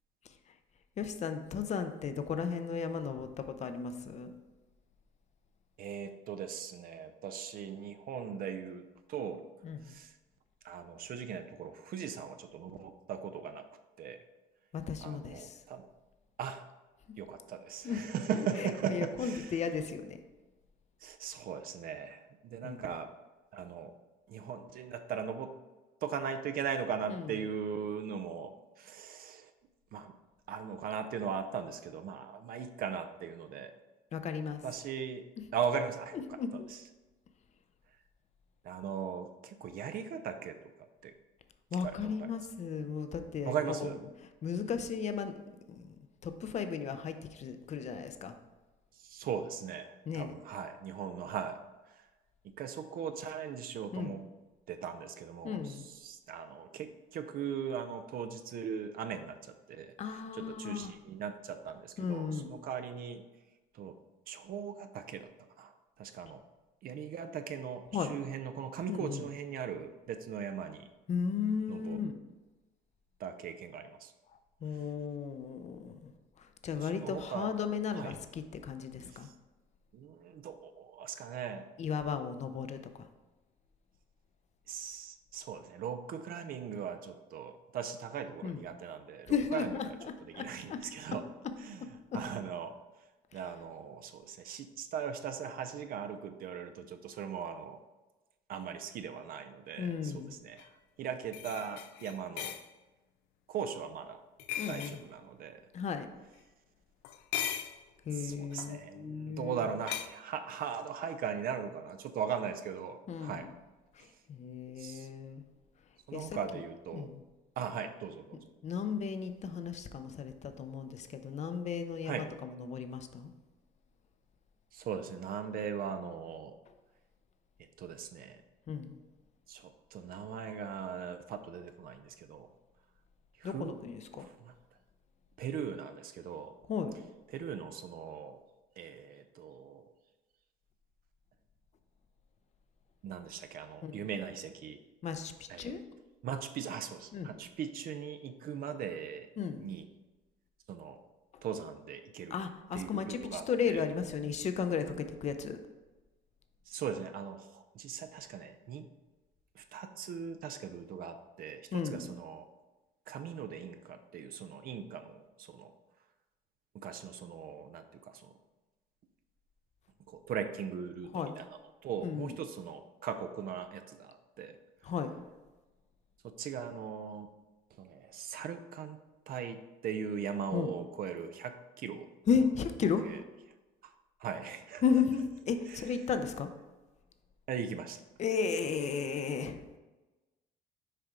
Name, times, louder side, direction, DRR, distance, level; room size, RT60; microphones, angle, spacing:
voice 1, 1.0-4.4 9.6-10.0 14.7-15.6 17.1-17.2 17.8-18.0 18.6-20.2 22.6-22.8 27.1-27.3 34.1-34.6 35.4-35.5 36.1-36.7 41.7-43.5 44.4-45.4 45.7-48.4 50.1-50.3 53.9-54.2 55.4-55.9 60.0-60.9 62.0-62.6 67.9-68.1 68.9-69.2 71.1-72.2 74.6-76.1 76.4-79.3 81.8-83.1 88.4-88.6 89.3-91.5 91.8-92.2 93.3-93.4 99.8-100.4 104.6-105.0 105.7-106.1 108.1-109.7 113.1-113.5 113.9-115.5 116.1-116.4 116.9-117.2 118.6-123.3 128.7-129.0 133.4-134.3 136.7-137.0 143.8-144.0 145.0-145.9 147.1-147.3 149.4-149.7 151.3-151.4 152.3-155.6 161.7-162.1 171.1-171.4 172.0-172.3 174.8-175.2 180.5-180.7 182.3-183.1 184.8-186.5 188.2-189.8, left 6 dB, 40° left, 9 dB, 0.6 m, -35 dB
voice 2, 5.8-9.4 9.8-10.1 10.6-13.7 14.0-14.2 15.0-15.9 16.4-16.7 17.2-19.5 21.0-23.1 23.5-23.9 24.3-25.5 26.0-29.5 29.9-30.1 30.5-33.7 34.6-35.2 35.5-36.2 36.5-36.8 38.6-41.1 41.8-42.3 43.5-44.0 48.9-51.6 51.9-52.0 52.4-54.2 54.7-59.9 60.3-63.2 63.7-64.0 64.3-65.3 65.6-66.4 66.8-70.9 71.7-72.0 73.2-74.1 76.7-77.5 77.9-78.1 79.1-79.3 79.9-81.7 84.7-89.7 90.3-91.2 91.6-91.8 92.1-92.8 93.3-97.8 98.5-100.7 101.0-102.6 103.5-104.2 104.7-105.6 108.2-113.5 114.0-114.1 114.8-115.1 116.1-117.1 117.6-118.5 122.1-122.3 124.7-126.5 127.8-128.4 129.5-132.5 133.4-133.7 134.1-134.5 135.4-136.5 137.3-138.4 138.8-139.9 143.0-144.8 145.5-145.8 146.2-149.3 149.6-149.9 150.7-151.0 151.4-152.4 152.7-153.8 156.7-158.9 159.5-162.5 163.1-165.7 166.7-168.3 170.1-171.5 171.8-174.6 176.2-177.3 177.8-179.0 179.3-182.1 183.0-183.2 183.8-183.9 184.2-184.8 185.7-185.8 187.5-188.0, right 7 dB, 60° right, 8 dB, 0.5 m, -39 dB
sound 1, 100.6-100.7 101.3-102.7 104.4-105.0 107.0-107.8 108.5-108.7 109.9-110.1, left 10 dB, 90° left, 0.4 m, -38 dB
6.7 x 4.6 x 3.7 m, 1.2 s
cardioid pair, 110°, 17 cm